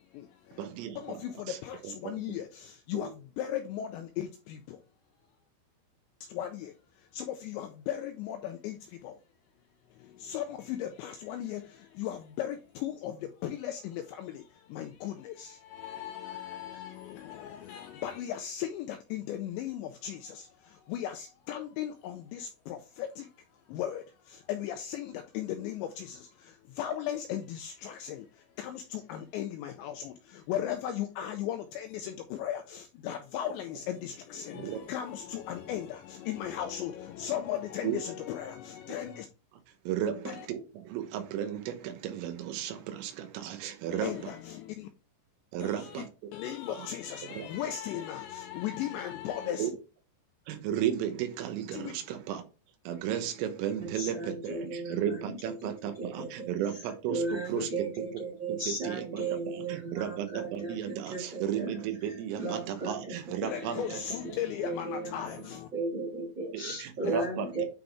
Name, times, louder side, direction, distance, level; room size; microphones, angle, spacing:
voice 1, 0.0-0.6 1.0-4.8 6.2-9.2 9.9-23.3 23.7-39.3 40.3-40.5 43.9-44.9 45.6-46.0 46.3-49.7 51.7-51.9 57.5-57.7 63.4-65.7 67.0-67.2, left 10 dB, 85° left, 2.6 m, -37 dB
voice 2, 0.6-1.2 1.5-1.6 1.8-2.4 2.9-3.1 34.5-34.8 37.8-38.0 39.9-44.3 45.5-46.1 46.7-46.9 47.3-47.5 49.5-49.7 50.5-52.4 52.9-58.2 58.5-64.0 66.5-67.6, right 10 dB, 85° right, 3.7 m, -34 dB
voice 3, 53.8-56.5 57.1-61.8 62.4-67.6, right 2 dB, 60° right, 1.2 m, -36 dB
9.3 x 3.8 x 3.4 m
omnidirectional pair, 5.7 m